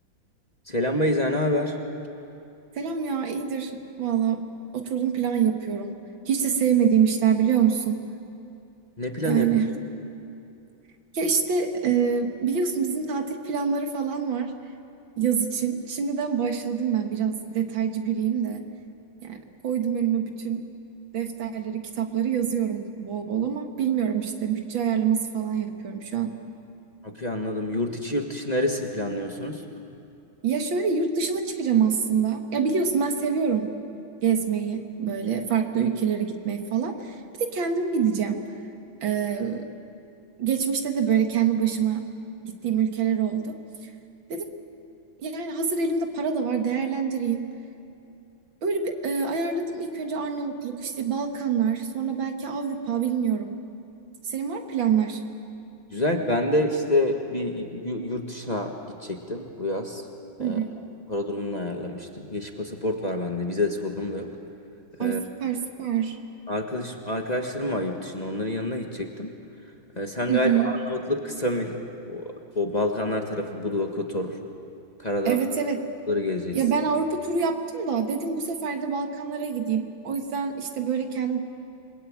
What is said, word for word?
Selam Beyza, ne haber? Selam ya, iyidir. Valla oturdum plan yapıyorum. Hiç de sevmediğim işler biliyor musun? Ne plan Yani yapıyorsun? ya işte e, biliyorsun bizim tatil planları falan var yaz için. Şimdiden başladım ben biraz detaycı biriyim de. Yani koydum önüme bütün defterleri, kitapları yazıyorum bol bol ama bilmiyorum işte bütçe ayarlaması falan yapıyorum şu an. Okey, anladım. Yurt içi yurt dışı neresi planlıyorsunuz? Ya şöyle yurt dışına çıkacağım aslında. Ya biliyorsun ben seviyorum gezmeyi, böyle farklı ülkelere gitmeyi falan. Bir de kendim gideceğim. Ee, geçmişte de böyle kendi başıma gittiğim ülkeler oldu. Dedim yani hazır elimde para da var değerlendireyim. Öyle bir e, ayarladım ilk önce Arnavutluk, işte Balkanlar, sonra belki Avrupa bilmiyorum. Senin var mı planlar? Güzel. Ben de işte bir yu- yurt dışına gidecektim bu yaz. Hı Ee, hı. para durumunu ayarlamıştım. Yeşil pasaport var bende. Vize sorunum da yok. Ay Ee, süper süper. arkadaş, arkadaşlarım var yurt dışında. Onların yanına gidecektim. Ee, sen Hı galiba hı. Arnavutluk, Ksamil, o, o Balkanlar tarafı, Budva, Kotor, Karadağ Evet evet. buraları Ya gezeceksin. ben Avrupa turu yaptım da dedim bu sefer de Balkanlara gideyim. O yüzden işte böyle kendi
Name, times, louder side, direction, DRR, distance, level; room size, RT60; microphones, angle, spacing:
voice 1, 0.7-1.8 9.0-9.4 27.0-29.6 55.9-60.0 60.4-60.6 61.1-64.3 65.0-65.2 66.5-69.3 70.0-71.8 72.1-74.4 75.0-75.4 76.1-76.6, left 1 dB, 20° left, 2 dB, 1.5 m, -27 dB
voice 2, 2.8-4.4 4.7-5.9 6.3-8.0 9.2-9.7 11.1-14.5 15.2-18.6 19.2-20.7 21.1-26.3 30.4-33.7 34.2-37.2 37.5-38.4 39.0-39.6 40.4-42.0 42.4-43.5 44.3-44.5 45.2-47.5 48.6-53.6 54.3-55.2 60.4-60.7 65.0-66.2 70.3-70.7 75.3-75.8 76.5-81.4, right 7 dB, 75° right, 5 dB, 2.4 m, -25 dB
28.5 x 21.0 x 8.8 m, 2.7 s
omnidirectional pair, 2.1 m